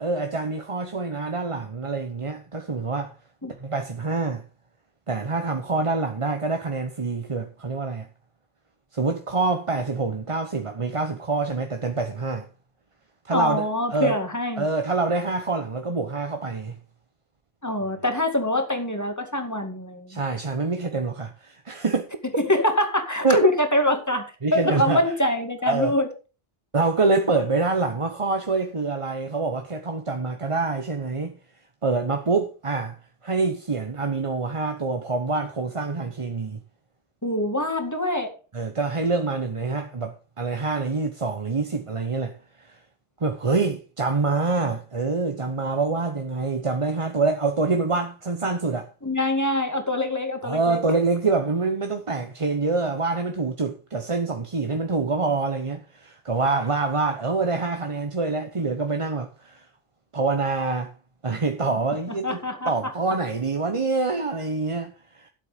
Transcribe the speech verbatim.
เอออาจารย์มีข้อช่วยนะด้านหลังอะไรอย่างเงี้ยก็คือเหมือนกับว่าเต็มแปดสิบห้าแต่ถ้าทำข้อด้านหลังได้ก็ได้คะแนนฟรีคือแบบเขาเรียกว่าอะไรอะสมมติข้อแปดสิบหกถึงเก้าสิบแบบมีเก้าสิบข้อใช่ไหมแต่เต็มแปดสิบห้าถ้าเราเออเออถ้าเราได้ห้าข้อหลังแล้วก็บวกห้าเข้าไปอ๋อแต่ถ้าสมมติว่าเต็มอยู่แล้วก็ช่างมันอะไรใช่ใช่ไม่มีใครเต็มหรอกค่ะไม่มีใครเต็มหรอกค่ะเป็นความมั่นใจในการพูดเราก็เลยเปิดไปด้านหลังว่าข้อช่วยคืออะไรเขาบอกว่าแค่ท่องจำมาก็ได้ใช่ไหมเปิดมาปุ๊บอ่ะให้เขียนอะมิโนห้าตัวพร้อมวาดโครงสร้างทางเคมีโอ้วาดด้วยเออก็ให้เลือกมาหนึ่งในฮะแบบอะไรห้าในยี่สิบสองหรือยี่สิบอะไรเงี้ยแหละแบบเฮ้ยจำมาเออจำมาว่าวาดยังไงจำได้ห้าตัวแรกเอาตัวที่มันวาดสั้นๆสุดอ่ะง่ายๆเอาตัวเล็กๆเอาตัวเล็กๆเออตัวเล็กๆที่แบบไม่ไม่ต้องแตกเชนเยอะวาดให้มันถูกจุดกับเส้นสองขีดให้มันถูกก็พออะไรเงี้ยก็วาดวาดวาดเออได้ห้าคะแนนช่วยแล้วที่เหลือก็ไปนั่งแบบภาวนาอะไรต่อว่าตอบข้อไหนดีวะเนี่ยอะไรเงี้ย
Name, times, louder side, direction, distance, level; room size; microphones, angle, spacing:
voice 1, 0.0-3.1 3.6-4.4 5.1-8.1 8.9-12.5 13.3-13.6 13.9-14.1 14.6-16.7 20.1-22.1 23.2-23.5 24.4-25.0 25.6-25.9 26.7-31.4 31.8-33.0 33.2-36.6 38.5-42.8 43.2-48.9 50.4-59.6 60.1-60.9 61.2-62.4 62.6-65.3, right 3 dB, 30° right, 0.9 m, -26 dB
voice 2, 13.3-14.7 17.6-20.2 22.4-24.3 24.5-26.1 37.2-38.3 49.0-51.0 61.7-61.8 62.1-62.9, left 1 dB, 15° left, 2.1 m, -24 dB
12.5 x 7.8 x 5.1 m
omnidirectional pair, 1.2 m